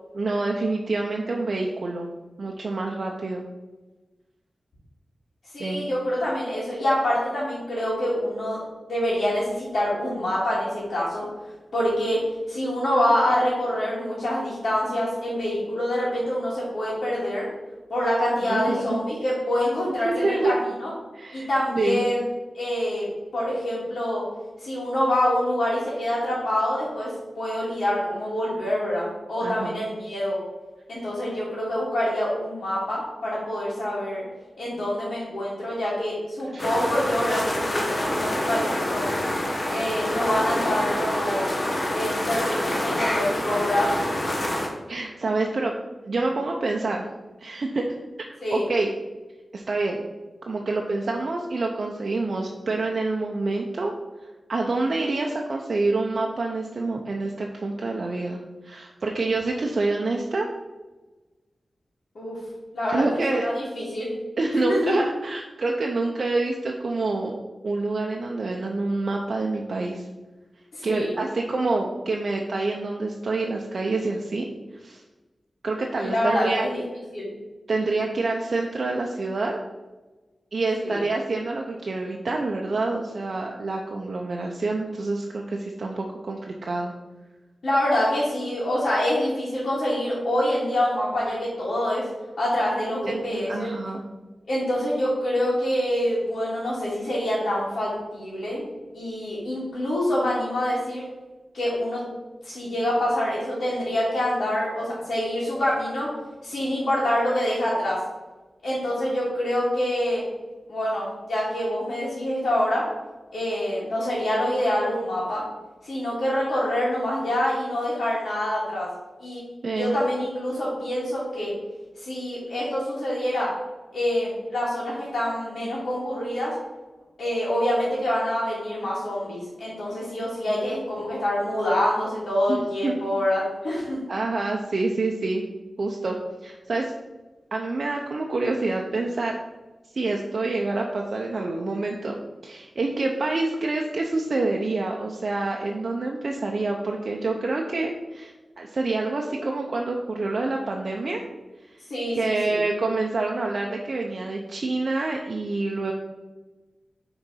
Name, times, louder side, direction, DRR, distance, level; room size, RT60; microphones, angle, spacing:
voice 1, 0.1-2.1 2.4-3.4 5.6-5.9 18.5-19.0 20.0-20.6 21.1-21.5 21.8-22.0 29.4-29.8 36.5-36.7 44.9-45.7 46.0-47.0 47.4-47.9 48.5-48.9 49.5-50.0 50.5-53.9 54.5-60.5 62.9-63.5 64.4-67.3 67.6-70.1 70.8-74.5 74.8-75.0 75.6-76.7 77.7-79.6 80.5-86.9 93.0-94.0 119.6-120.0 132.5-133.0 134.1-135.4 135.8-136.2 136.4-136.9 137.5-139.3 139.9-142.1 142.4-151.2 152.2-155.9, right 3 dB, 55° right, 0 dB, 0.6 m, -27 dB
voice 2, 5.5-8.6 8.9-11.2 11.7-12.2 12.5-17.5 17.9-20.9 21.3-22.2 22.5-23.1 23.3-24.2 24.6-30.4 30.9-34.2 34.6-39.3 39.7-41.5 41.9-43.9 48.4-48.7 62.1-62.4 62.7-64.1 64.5-64.9 70.7-71.1 76.0-76.8 77.1-77.3 80.8-81.0 87.6-92.1 92.4-93.7 94.5-98.6 98.9-101.0 101.5-102.0 102.4-106.1 106.4-108.0 108.6-110.2 110.7-112.9 113.3-115.4 115.8-118.9 119.2-119.4 119.7-121.5 122.0-123.5 123.9-126.6 127.2-134.0 151.9-152.6, left 1 dB, 80° left, -10 dB, 2.3 m, -26 dB
sound 1, 36.6-44.7, left 1 dB, 35° left, 1.1 m, -27 dB
5.9 x 3.9 x 5.6 m, 1.2 s
wide cardioid pair, 115°, 0 cm